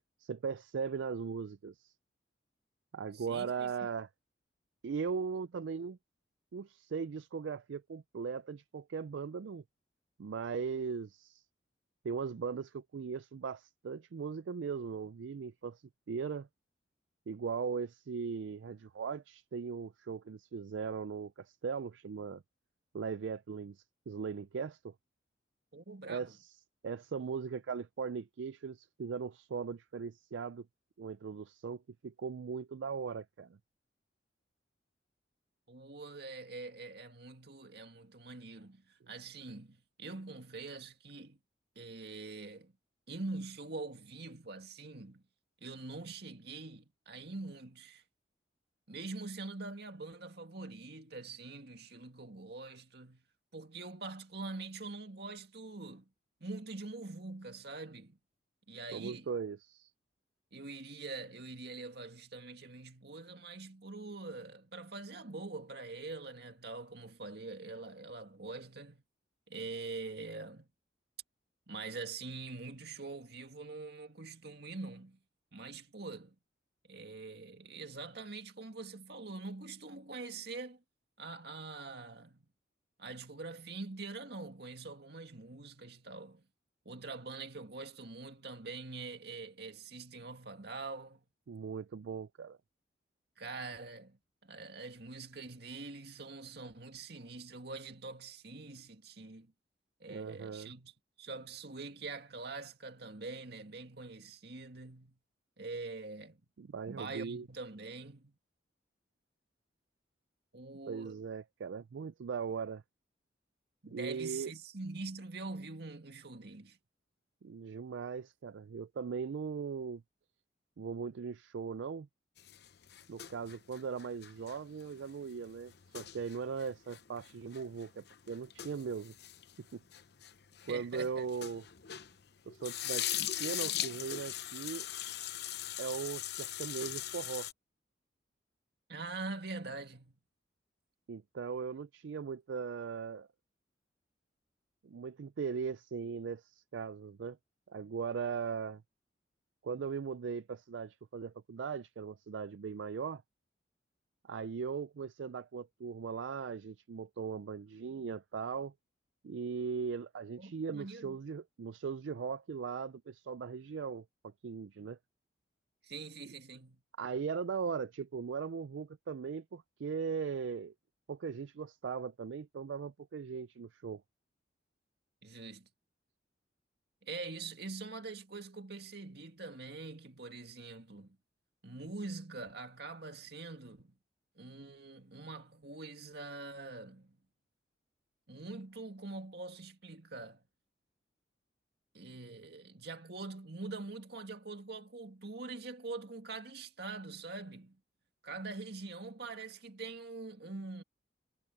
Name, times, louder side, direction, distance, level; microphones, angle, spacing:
voice 1, 0.2-1.9 2.9-4.1 4.8-6.0 6.5-9.6 10.2-11.4 12.0-16.5 17.3-22.4 22.9-24.9 26.1-26.5 26.8-30.7 31.0-33.6 58.9-59.9 91.5-92.6 100.1-100.7 106.6-107.5 110.9-112.8 113.9-114.5 117.4-120.0 120.8-122.1 123.1-129.1 129.7-129.8 130.6-131.6 132.5-133.1 133.4-134.9 135.8-137.5 141.1-143.3 144.8-147.4 147.7-148.8 149.6-153.2 154.2-158.7 159.2-165.0 167.0-170.7 171.1-174.0, right 6 dB, 80° right, 0.4 m, -39 dB
voice 2, 3.1-3.7 25.7-26.3 35.7-41.4 41.8-42.7 43.1-45.2 45.6-48.0 48.9-53.2 53.5-56.1 56.4-58.2 58.7-59.3 60.5-69.0 69.5-70.7 71.7-75.2 75.5-76.4 76.9-80.8 81.2-82.4 83.0-86.4 86.9-91.2 93.4-99.5 100.0-100.9 101.2-105.2 105.6-106.4 106.9-108.4 110.5-111.2 113.8-116.8 130.7-131.3 133.2-133.3 138.9-140.2 160.4-161.2 165.8-166.8 175.2-175.7 177.0-181.2 181.6-183.9 184.4-187.2 188.3-190.4 191.9-197.8 198.2-200.8, right 3 dB, 60° right, 2.2 m, -44 dB
sound 1, 122.4-132.2 132.5-137.5, left 12 dB, 60° left, 0.9 m, -40 dB
head